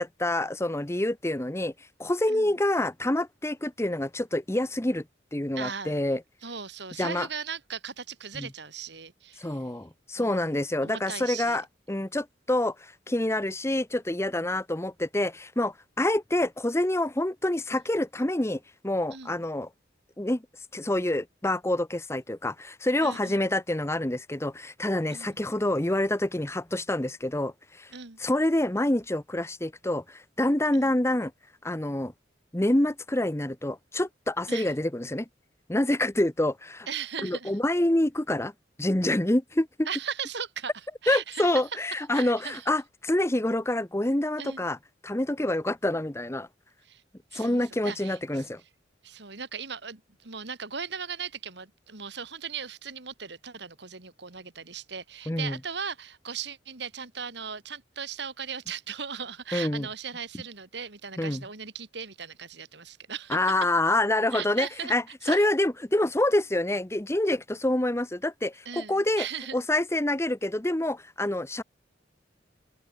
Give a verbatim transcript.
ったその理由っていうのに、小うん。銭が溜まっていくっていうのがちょっと嫌すぎるっていうのがあっああ、て、そうそう。財布邪魔。がなんか形崩れちゃうし、そう、そうなんですよ。だ重からたいし。それが、うん、ちょっと気になるし、ちょっと嫌だなと思ってて、もう、あえて小銭を本当に避けるために、もう、うん。あの、ね、そういうバーコード決済というか、それを始うん。めたっていうのがあるんですけど、ただね、うん。先ほど言われた時にハッとしたんですけど、うん。それで毎日を暮らしていくと、だんだんだんだん、あの、年末くらいになると、ちょっと焦りが出てくるんですよね。なぜかというと、あの、お参りに行くから、神社に。そっか。そう。あの、あ、常日頃から五円玉うん。とか貯めとけばよかったな、みたいな。そんそうそう。あ、な気持ちになってくるんですよ。そう、なんか今、うもうなんか五円玉がないときはもう、もうそれ本当に普通に持ってるただの小銭をこう投げたりして、で、あうん。とは御朱印でちゃんとあの、ちゃんとしたお金をちゃんとあの、おうん。支払いするので、みたいな感じで、うん。お祈り聞いて、みたいな感じでやってますけど。ああ、なるほどね。え、それはでも、でもそうですよね。げ神社行くとそう思います。だって、うん。ここでお賽銭投げるけど、でも、あの、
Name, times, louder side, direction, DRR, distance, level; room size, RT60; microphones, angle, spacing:
voice 1, 0.0-1.7 2.0-5.0 5.3-6.2 7.0-7.3 8.3-8.5 9.4-19.7 20.2-20.4 20.7-27.9 28.2-31.3 31.6-32.1 32.5-35.3 35.7-36.9 37.2-38.5 38.8-39.9 41.1-44.8 45.0-46.5 47.3-48.6 55.3-55.6 59.5-59.9 61.2-61.4 63.3-69.3 69.5-71.6, left 1 dB, 15° left, 0.9 m, -27 dB
voice 2, 5.6-6.0 6.4-9.6 10.2-10.6 10.8-11.6 19.1-19.4 23.0-23.6 25.1-25.3 27.9-28.2 30.7-30.9 34.5-34.7 36.9-37.5 39.9-40.7 41.0-41.6 42.1-42.7 44.4-44.7 46.8-47.0 47.3-48.5 49.0-63.4 64.3-64.9 65.2-65.4 68.7-69.6, right 6 dB, 65° right, 2.6 m, -38 dB
open air
head